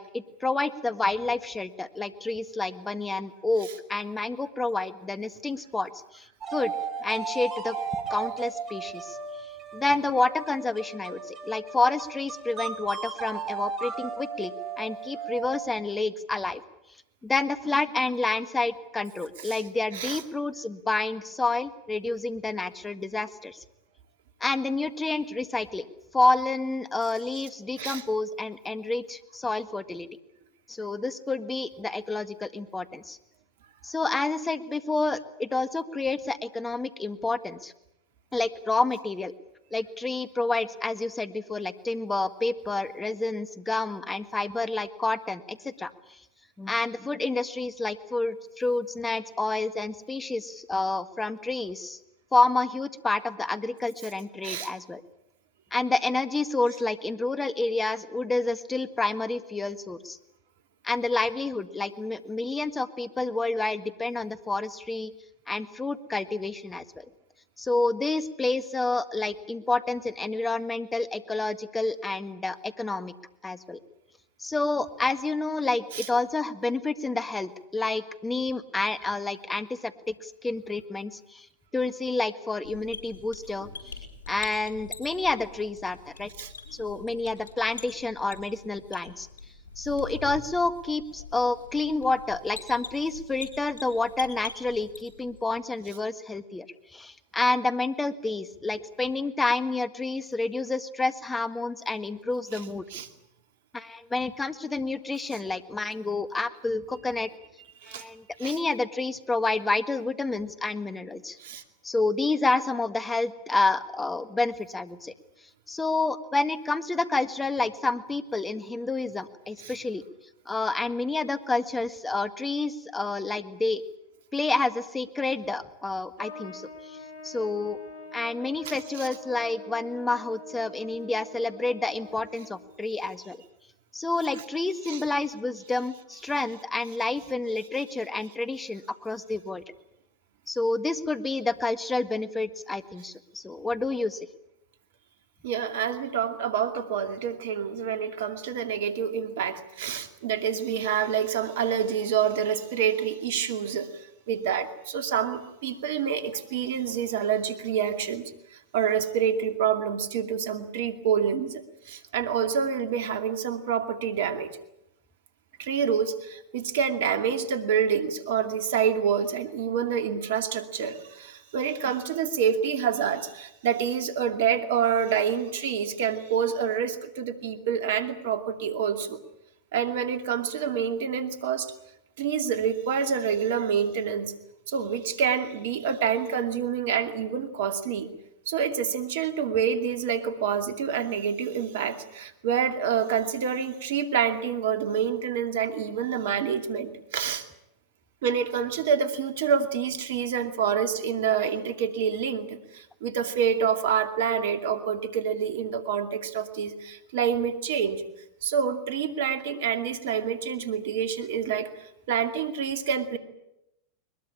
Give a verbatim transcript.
it provides the wildlife shelter, like trees like banyan, oak, and mango provide the nesting spots, food, and shade to the countless species. Then the water conservation, I would say, like forest trees prevent water from evaporating quickly and keep rivers and lakes alive. Then the flood and landslide control, like their deep roots bind soil, reducing the natural disasters. And the nutrient recycling, fallen uh, leaves decompose and enrich soil fertility. So this could be the ecological importance. So as I said before, it also creates an economic importance, like raw material, like tree provides, as you said before, like timber, paper, resins, gum, and fiber like cotton, etc. And the food industries like food, fruits, nuts, oils, and species uh, from trees form a huge part of the agriculture and trade as well. And the energy source, like in rural areas, wood is a still primary fuel source. And the livelihood, like m- millions of people worldwide depend on the forestry and fruit cultivation as well. So this plays a like importance in environmental, ecological, and uh, economic as well. So as you know, like it also have benefits in the health, like neem and uh, like antiseptic skin treatments, tulsi like for immunity booster, and many other trees are there, right? So many other plantation or medicinal plants. So it also keeps uh, clean water, like some trees filter the water naturally, keeping ponds and rivers healthier. And the mental peace, like spending time near trees reduces stress hormones and improves the mood. And when it comes to the nutrition, like mango, apple, coconut, and many other trees provide vital vitamins and minerals. So these are some of the health uh, uh, benefits, I would say. So when it comes to the cultural, like some people in Hinduism, especially, uh, and many other cultures, uh, trees uh, like they play as a sacred. Uh, I think so. So and many festivals like Van Mahotsav in India celebrate the importance of tree as well. So, like trees symbolize wisdom, strength, and life in literature and tradition across the world. So, this could be the cultural benefits, I think so. So, what do you say? Yeah, as we talked about the positive things, when it comes to the negative impacts, that is, we have like some allergies or the respiratory issues with that. So, some people may experience these allergic reactions or respiratory problems due to some tree pollens, and also we will be having some property damage. Tree roots, which can damage the buildings or the side walls and even the infrastructure. When it comes to the safety hazards, that is, a dead or dying trees can pose a risk to the people and the property also. And when it comes to the maintenance cost, trees requires a regular maintenance, so which can be a time consuming and even costly. So it's essential to weigh these like a positive and negative impacts, where uh, considering tree planting or the maintenance and even the management. When it comes to the, the future of these trees and forests in the intricately linked with the fate of our planet, or particularly in the context of this climate change. So tree planting and this climate change mitigation is like planting trees can play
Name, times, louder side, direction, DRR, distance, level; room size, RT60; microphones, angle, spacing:
voice 1, 0.0-6.7 7.0-7.7 8.1-9.2 9.7-14.5 14.8-16.6 17.2-23.6 24.4-25.8 26.1-30.1 30.7-33.2 33.8-37.7 38.3-39.3 39.7-46.2 46.6-52.0 52.3-55.0 55.7-60.2 60.8-65.1 65.5-67.0 67.6-73.1 73.4-73.8 74.4-81.5 81.7-83.7 84.3-86.3 86.8-89.3 89.8-96.6 96.9-102.8 103.7-107.3 107.8-111.4 111.8-115.1 115.7-120.0 120.4-123.8 124.3-126.7 127.2-127.8 128.1-133.4 133.9-139.6 140.5-144.3, left 3 dB, 15° left, 11 dB, 1.7 m, -29 dB
sound 1, 6.4-15.8, right 5 dB, 30° right, 4.3 m, -35 dB
sound 2, 82.6-95.4, left 4 dB, 80° left, 5.8 m, -43 dB
Trumpet, 126.2-132.7, left 2 dB, 65° left, 5.1 m, -45 dB
voice 2, 128.6-129.1 134.9-135.0 145.4-164.5 165.6-179.2 179.7-181.7 182.2-184.3 184.7-188.1 188.5-197.5 198.2-208.0 208.4-211.7 212.1-213.2, right 7 dB, 70° right, 8 dB, 2.4 m, -27 dB
21.5 x 21.5 x 8.7 m, 0.83 s
hypercardioid pair, 95°, 0 cm